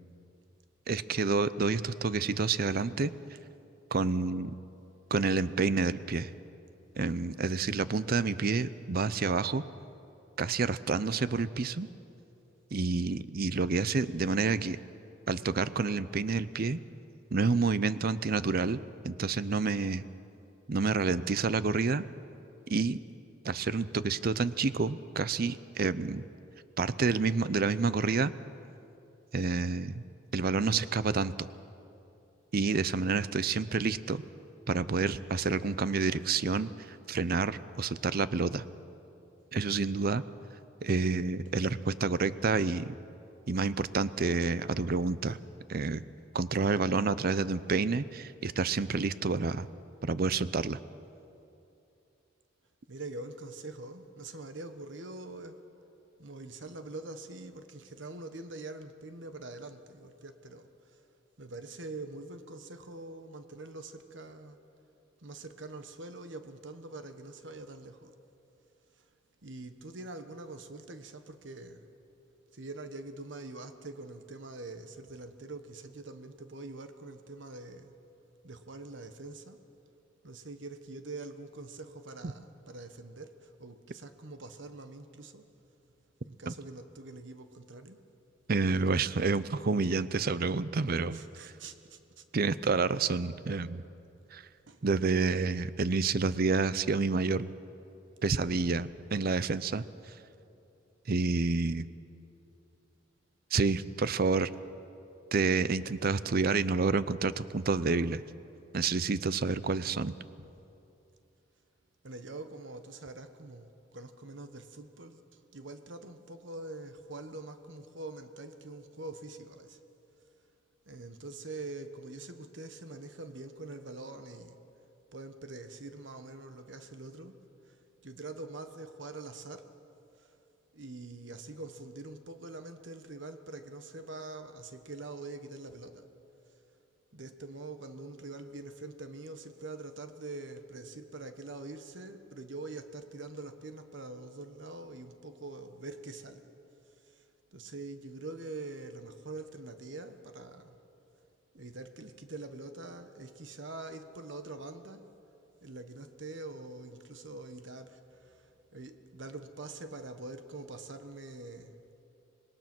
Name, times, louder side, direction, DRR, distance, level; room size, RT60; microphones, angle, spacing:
voice 1, 0.9-3.1 3.9-4.5 5.1-6.3 7.0-9.6 10.4-11.9 12.7-14.8 15.3-16.8 17.3-20.0 20.7-22.0 22.7-23.0 23.4-26.2 26.8-28.3 29.3-30.0 30.3-31.5 32.5-34.2 34.7-38.6 39.5-40.2 40.8-42.9 43.5-45.4 45.7-46.0 46.3-49.7 50.0-50.8 86.5-86.6 88.5-91.5 92.3-93.8 94.3-94.4 94.8-97.5 98.2-99.8 101.1-101.9 103.5-104.5 105.3-108.2 108.7-110.1, right 4 dB, 50° right, 16 dB, 0.6 m, -29 dB
voice 2, 52.9-55.6 56.2-61.0 61.4-64.6 65.2-68.1 69.0-69.1 69.4-71.8 72.5-77.9 78.4-79.6 80.2-85.5 86.3-88.0 91.1-92.2 94.7-94.8 108.8-109.0 110.4-110.5 112.0-119.8 120.9-124.6 125.1-127.4 127.6-127.8 128.0-129.7 130.2-130.3 130.7-136.1 137.1-146.5 147.0-147.2 147.5-150.8 151.6-155.0 155.6-161.8, right 2 dB, 70° right, 8 dB, 1.2 m, -44 dB
26.0 x 20.0 x 6.2 m, 2.8 s
head